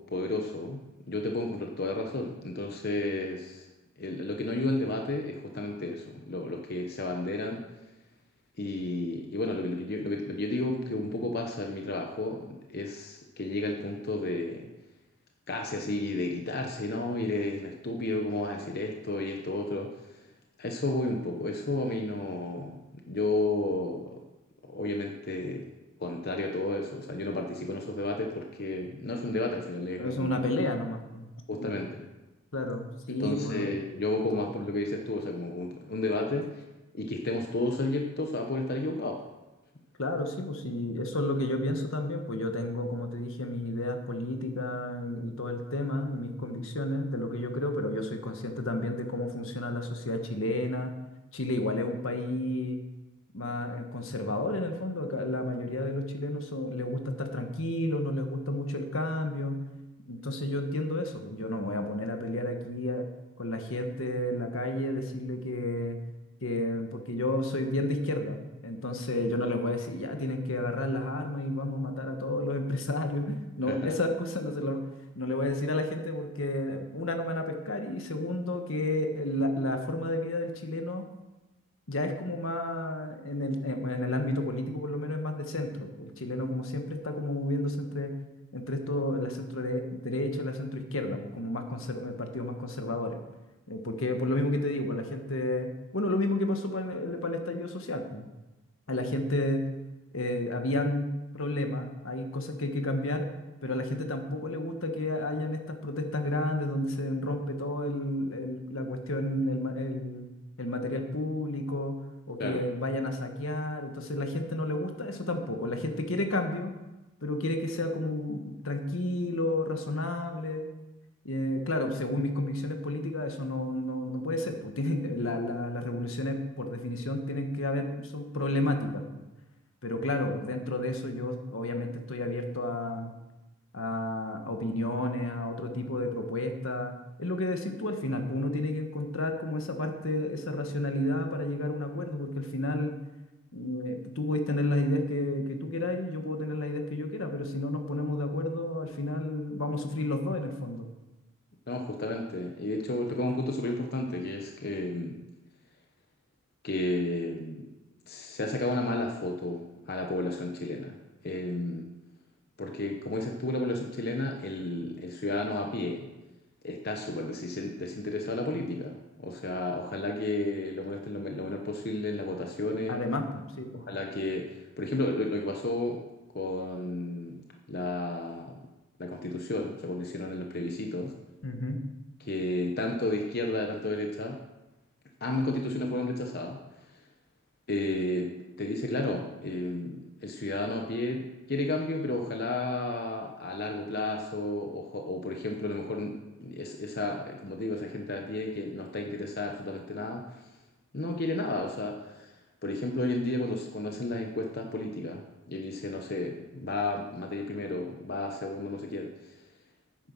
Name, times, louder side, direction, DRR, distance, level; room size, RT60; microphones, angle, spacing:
voice 1, 0.1-3.7 4.0-7.7 8.6-14.7 15.5-20.3 20.6-24.2 24.7-25.7 26.0-30.3 31.5-32.1 33.2-36.6 36.9-39.2 73.7-73.9 112.4-112.6 151.7-155.2 156.6-157.7 158.1-161.0 161.2-161.9 162.6-166.1 166.6-173.0 173.7-176.0 176.3-177.4 177.7-178.6 179.0-181.2 182.2-184.4 185.2-186.6 187.7-188.3 188.6-200.5 200.9-202.3 202.6-209.4, left 2 dB, 50° left, 2 dB, 0.9 m, -32 dB
voice 2, 30.0-31.3 31.6-31.7 32.5-33.7 34.3-34.4 40.0-50.9 51.3-52.8 53.3-59.6 60.1-63.0 63.4-66.0 66.4-74.8 75.1-81.1 81.9-88.1 88.5-93.2 93.7-98.2 98.9-99.6 100.1-103.3 103.6-110.3 110.6-112.0 112.3-116.7 117.2-120.7 121.2-129.0 129.8-133.1 133.7-136.9 137.2-142.9 143.5-150.9 172.9-173.8 181.4-181.8, left 1 dB, 70° left, 5 dB, 1.4 m, -31 dB
9.4 x 9.0 x 6.1 m, 1.0 s
head